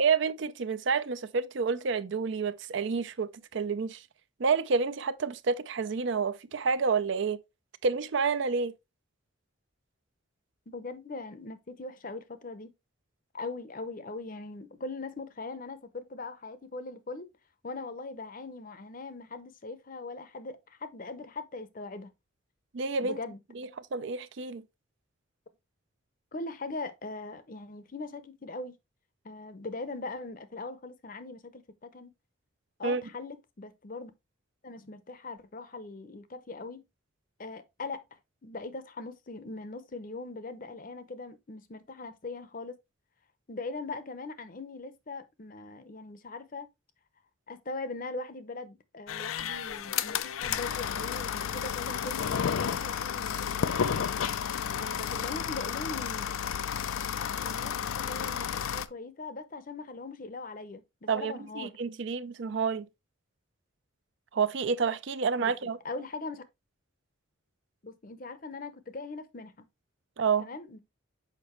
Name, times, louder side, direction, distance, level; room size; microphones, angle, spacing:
voice 1, 0.0-4.1 4.4-7.4 7.8-8.7 22.7-23.2 23.5-24.6 32.8-33.0 61.1-62.9 64.3-65.8 70.2-70.5, right 5 dB, 60° right, 0.5 m, -29 dB
voice 2, 10.7-12.7 13.3-17.3 17.6-22.1 23.0-23.4 26.3-28.7 29.2-32.1 32.8-34.1 34.6-36.8 37.4-38.0 38.4-42.8 43.5-46.7 47.5-54.1 54.7-56.3 57.2-61.7 65.4-66.4 67.8-69.7 70.4-70.8, left 3 dB, 40° left, 0.7 m, -40 dB
sound 1, 49.1-58.9, left 8 dB, 80° left, 0.4 m, -32 dB
6.6 x 5.1 x 3.0 m
head